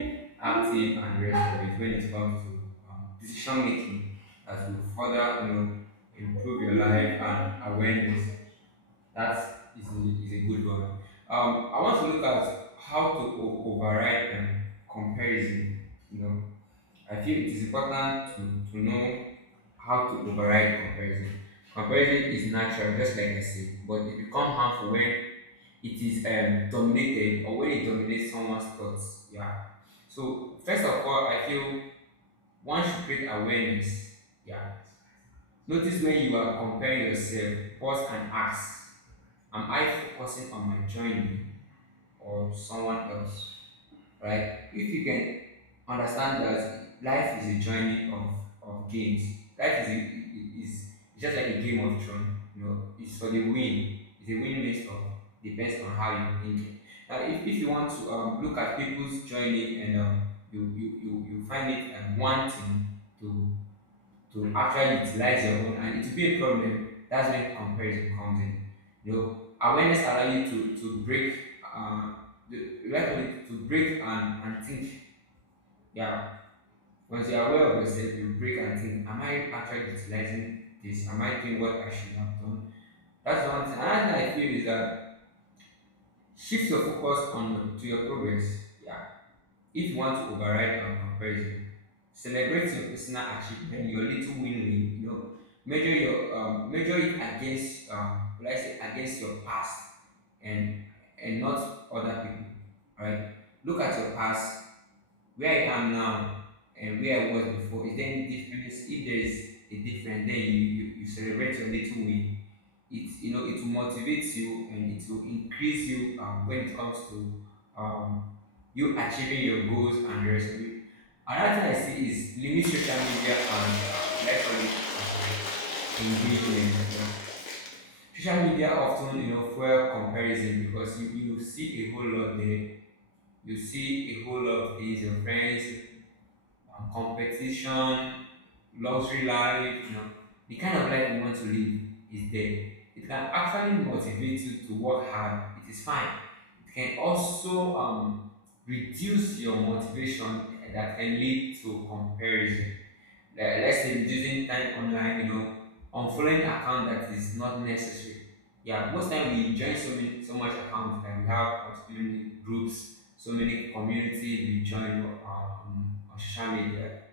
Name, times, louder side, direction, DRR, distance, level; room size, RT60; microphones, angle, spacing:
voice 1, 0.0-5.7 6.2-8.4 9.1-9.5 9.7-14.6 14.9-15.8 16.1-16.4 17.1-19.3 19.8-21.4 21.6-25.3 25.8-29.6 29.9-31.9 32.6-34.0 34.4-34.7 35.7-38.9 39.5-41.6 42.2-43.6 44.2-45.4 45.9-49.3 49.6-50.8 51.1-53.9 54.2-55.1 55.4-60.2 60.5-62.9 63.2-63.5 64.3-68.6 69.0-72.1 72.5-75.0 75.9-76.3 77.1-80.5 80.8-82.7 83.2-85.0 86.4-89.1 89.7-91.6 92.2-95.3 95.7-99.8 100.4-100.7 101.2-102.5 103.0-103.3 103.6-104.6 105.4-106.4 106.7-112.3 112.9-117.3 117.7-118.2 118.7-120.8 121.3-125.4 126.0-127.1 127.8-132.7 133.4-135.8 136.7-138.2 138.7-140.1 140.5-141.8 142.1-142.6 143.0-146.2 146.7-148.2 148.7-152.7 153.3-155.6 155.9-158.2 158.6-162.8 163.2-166.9, left 1 dB, 5° right, -10 dB, 0.4 m, -29 dB
Cheering / Applause / Crowd, 122.6-127.8, left 3 dB, 75° left, 0.9 m, -34 dB
2.7 x 2.3 x 3.0 m, 0.77 s
omnidirectional pair, 1.2 m